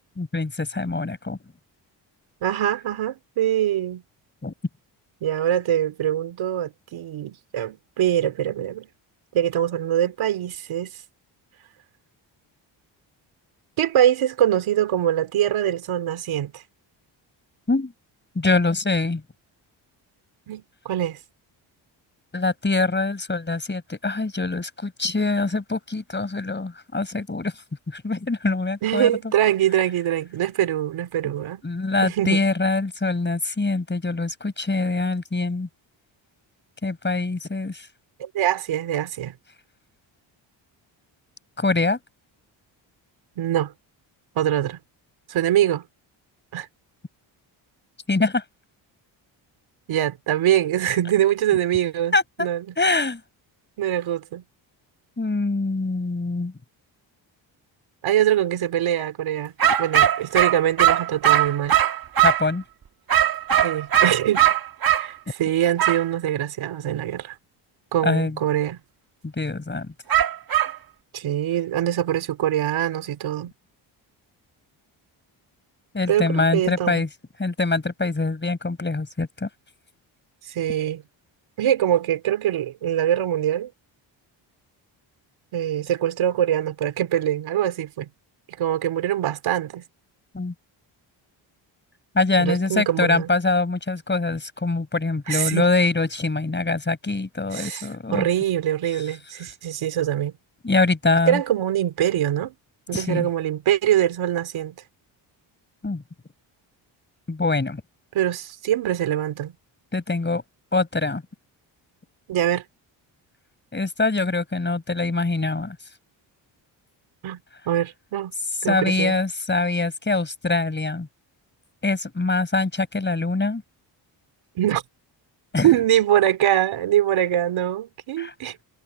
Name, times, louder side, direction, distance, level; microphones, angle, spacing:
voice 1, 0.2-1.4 4.4-4.5 17.7-17.9 18.4-19.2 22.3-27.5 27.9-29.1 31.6-35.7 36.8-37.9 41.6-42.0 48.1-48.4 52.1-52.5 52.8-53.2 55.2-56.5 62.2-62.6 68.0-68.4 69.2-69.9 75.9-77.1 77.4-79.5 90.3-90.5 92.1-98.3 100.6-101.4 102.9-103.3 105.8-106.0 107.3-107.8 109.9-110.4 110.7-111.2 113.7-115.8 118.6-121.1 121.8-123.6 125.5-125.7 128.2-128.3, left 3 dB, 20° left, 5.4 m, -24 dB
voice 2, 2.4-4.0 5.2-8.9 9.3-10.9 13.8-16.6 20.5-21.2 28.8-31.6 32.0-32.4 38.2-39.3 43.4-43.7 44.4-44.8 45.3-45.8 46.5-46.7 49.9-52.7 53.8-54.4 58.0-59.5 59.8-61.8 63.6-64.4 65.0-67.3 67.9-68.8 71.1-73.5 76.1-77.0 80.4-81.0 81.6-83.7 85.5-88.1 88.6-89.8 92.4-93.3 95.3-95.6 97.5-100.3 101.3-102.5 102.9-104.8 108.1-109.5 112.3-112.6 117.2-117.4 117.7-118.3 118.6-119.2 124.6-124.8 125.6-128.6, right 11 dB, 75° right, 2.8 m, -23 dB
sound 1, 59.6-62.5 63.1-65.1 65.8-66.0 70.1-70.8, right 11 dB, 45° right, 1.5 m, -19 dB
cardioid pair, 75°, 48 cm